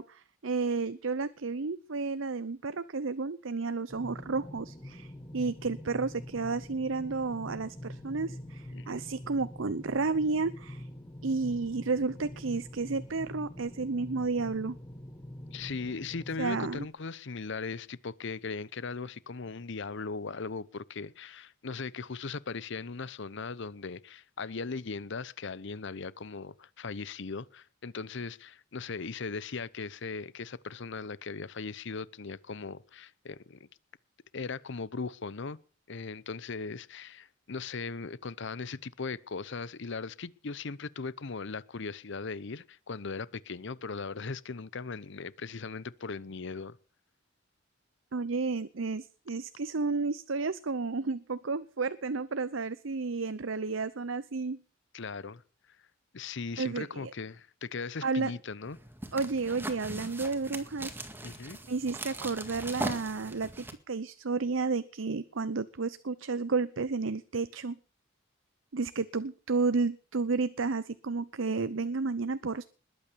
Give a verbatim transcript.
Eh, yo la que vi fue la de un perro que según tenía los ojos rojos y que el perro se quedaba así mirando a las personas, así como con rabia, y resulta que es que ese perro es el mismo diablo. Sí, sí, O también me sea, contaron cosas similares, tipo que creían que era algo así como un diablo o algo, porque, no sé, que justo se aparecía en una zona donde había leyendas que alguien había como fallecido. Entonces, no sé, y se decía que ese, que esa persona la que había fallecido tenía como, em, era como brujo, ¿no? Eh, entonces, no sé, me contaban ese tipo de cosas y la verdad es que yo siempre tuve como la curiosidad de ir cuando era pequeño, pero la verdad es que nunca me animé precisamente por el miedo. oye, es, es que son historias como un poco fuertes, ¿no? Para saber si en realidad son así. Claro, sí, Pues, siempre como eh, que te queda esa habla, espinita, ¿no? oye, oye, hablando de brujas, Ujú. me hiciste acordar la, la típica historia de que cuando tú escuchas golpes en el techo, dice que tú, tú, tú gritas así como que venga mañana por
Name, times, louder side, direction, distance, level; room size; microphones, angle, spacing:
voice 1, 0.0-10.9 11.2-14.8 16.4-16.9 48.1-54.6 56.6-57.1 58.0-58.3 59.1-60.9 61.7-67.8 68.7-72.6, right 4 dB, 75° right, 0.7 m, -32 dB
sound 1, 3.9-16.9, left 1 dB, 20° left, 1.4 m, -45 dB
voice 2, 8.7-9.0 15.5-33.7 34.3-35.6 35.9-46.8 54.9-55.4 56.1-58.8 61.2-61.6, left 4 dB, 65° left, 0.8 m, -38 dB
sound 2, 58.6-63.7, right 1 dB, 10° right, 1.9 m, -40 dB
21.0 x 8.7 x 6.9 m
head